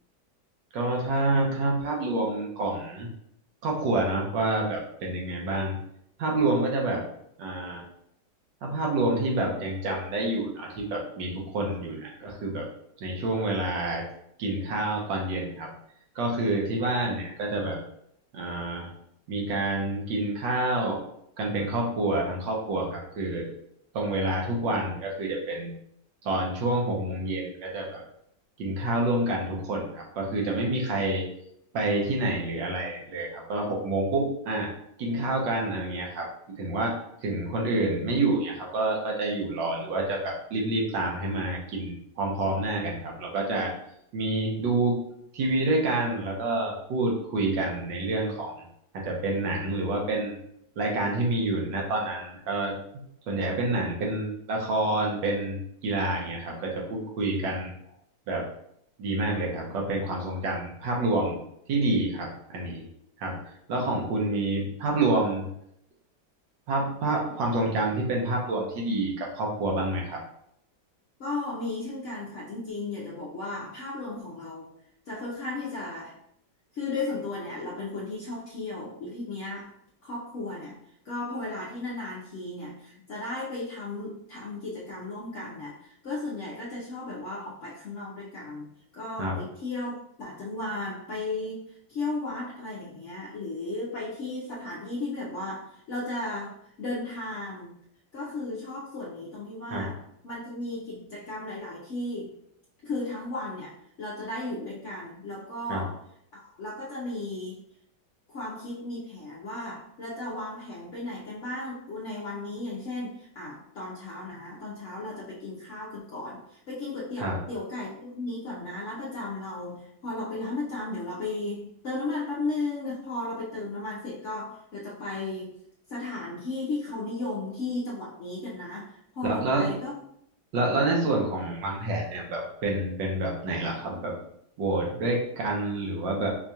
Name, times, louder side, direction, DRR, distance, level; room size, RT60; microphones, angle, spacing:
voice 1, 0.7-3.1 3.6-5.8 6.2-7.1 7.4-7.8 8.6-12.7 13.0-14.1 14.4-15.7 16.1-17.8 18.3-18.9 19.3-21.0 21.4-23.5 23.9-25.7 26.2-28.0 28.6-31.2 31.7-34.7 35.0-36.3 36.6-43.7 44.1-45.0 45.3-48.6 48.9-50.4 50.8-57.7 58.3-58.5 59.0-61.4 61.7-62.8 63.2-65.4 66.7-70.2 89.2-89.4 99.7-99.9 105.7-105.8 117.2-117.4 129.2-129.7 130.5-134.2 134.6-136.3, right 2 dB, 90° right, -1 dB, 1.6 m, -28 dB
voice 2, 71.2-74.7 75.1-76.2 76.7-79.7 80.0-80.8 81.0-97.7 98.1-102.3 102.8-106.0 106.3-107.6 108.3-125.6 125.9-129.9, left 2 dB, 70° left, -5 dB, 0.7 m, -35 dB
4.8 x 2.3 x 2.8 m, 0.73 s
omnidirectional pair, 2.0 m